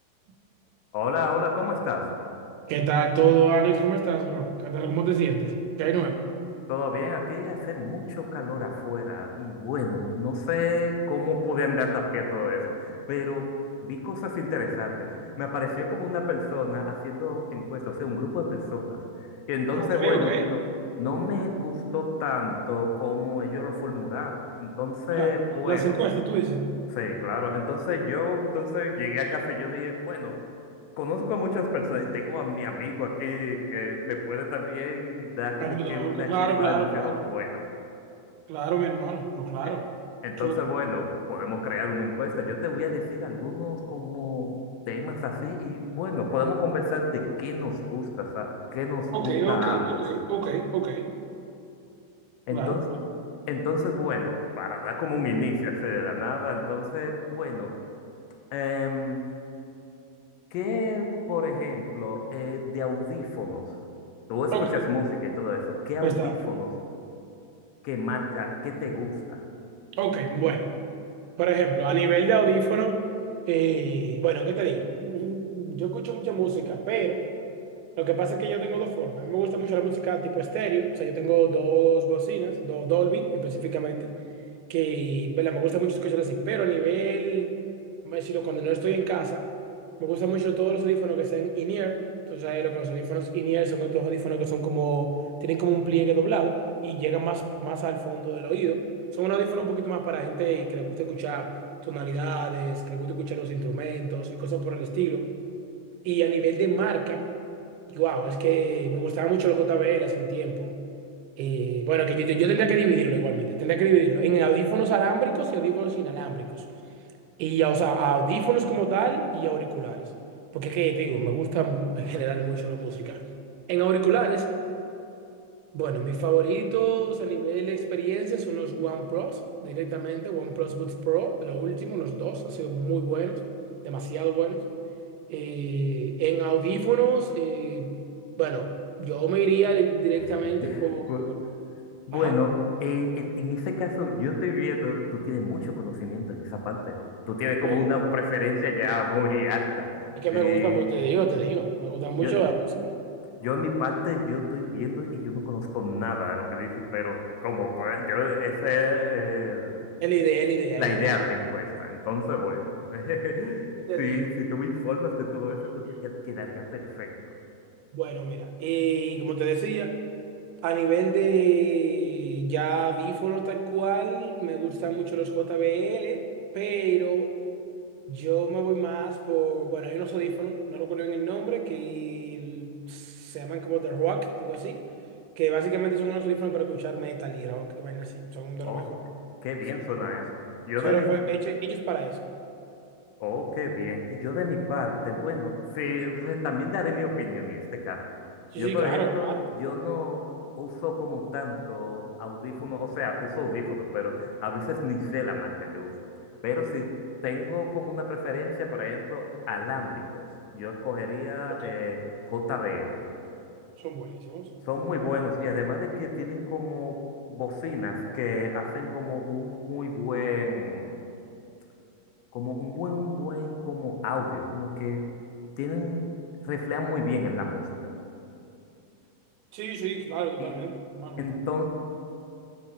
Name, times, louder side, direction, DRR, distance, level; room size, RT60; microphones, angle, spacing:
voice 1, 0.9-2.1 6.7-13.5 13.8-19.0 19.5-20.6 21.0-26.0 26.9-30.3 31.0-37.6 39.6-39.7 40.2-44.5 44.9-50.0 52.5-52.9 53.5-57.7 58.5-59.2 60.5-63.7 64.3-66.7 67.8-69.4 140.6-141.3 142.1-147.0 147.3-150.1 150.3-150.8 152.2-152.4 153.4-159.8 160.8-162.6 162.9-163.7 164.0-167.4 188.6-188.9 189.4-190.4 190.7-191.1 193.2-198.0 198.6-200.2 200.6-205.9 206.4-206.9 207.2-210.3 210.5-213.0 214.7-217.0 217.3-221.0 222.3-225.1 225.6-226.1 226.4-227.9 230.4-230.5 231.2-231.7, left 4 dB, 85° left, 2 dB, 2.7 m, -29 dB
voice 2, 2.7-6.2 19.8-20.4 25.2-25.4 25.7-26.7 35.6-37.2 38.5-39.9 40.4-40.6 49.1-51.1 52.5-52.8 64.5-64.7 66.0-66.5 69.9-70.7 71.4-73.0 73.5-77.2 78.0-84.1 84.7-87.5 88.0-89.4 90.0-92.0 92.3-95.2 95.4-98.9 99.1-101.5 101.8-105.3 106.1-107.2 107.9-110.7 111.4-116.6 117.4-120.0 120.5-123.3 123.7-124.5 125.7-133.4 133.8-134.6 135.3-138.0 138.4-138.7 139.0-141.4 142.1-142.3 147.6-147.9 150.2-152.5 160.0-161.1 163.9-164.3 167.9-170.0 170.6-176.2 176.5-177.3 178.1-184.8 185.4-189.0 190.8-192.3 198.5-199.4 211.5-211.7 213.8-214.5 229.5-231.2, right 7 dB, 85° right, 5 dB, 2.9 m, -26 dB
11.5 x 6.4 x 2.8 m, 2.6 s
omnidirectional pair, 5.2 m